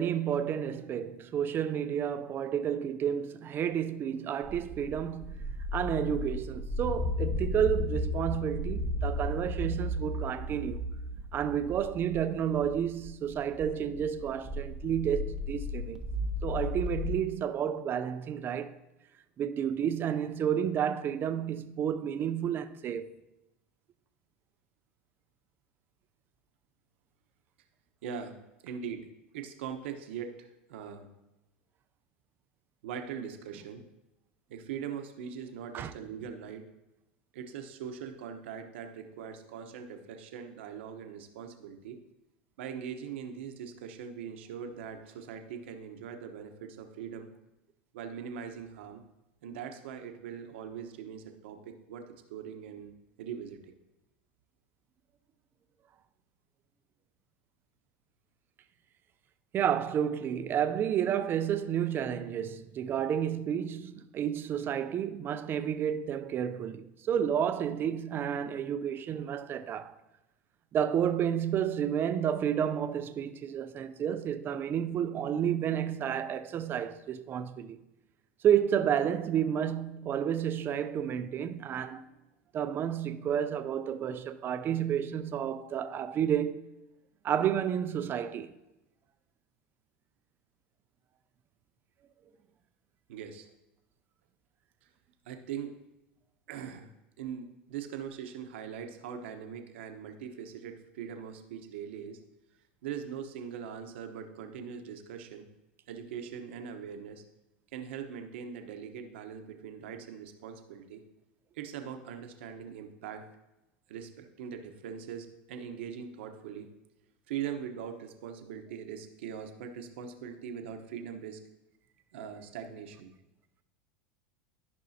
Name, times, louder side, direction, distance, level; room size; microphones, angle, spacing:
voice 1, 0.0-10.8 11.3-16.0 16.4-18.8 19.4-23.1 35.7-35.9 59.5-69.9 70.7-77.8 78.4-82.1 82.5-86.7 87.2-88.5, right 9 dB, 35° right, 0.5 m, -31 dB
sound 1, 4.4-17.2, left 1 dB, 5° right, 0.9 m, -35 dB
voice 2, 28.0-28.3 28.6-29.1 29.3-31.1 32.8-33.8 34.5-36.6 37.3-42.0 42.6-47.3 47.9-49.0 49.4-53.7 93.1-93.5 95.2-95.7 96.5-96.9 97.2-102.2 102.8-105.5 105.9-107.2 107.7-111.0 111.5-113.2 113.9-116.7 117.3-121.4 122.1-123.1, right 7 dB, 80° right, 1.0 m, -41 dB
13.5 x 5.4 x 2.8 m
supercardioid pair, 110°, 6 cm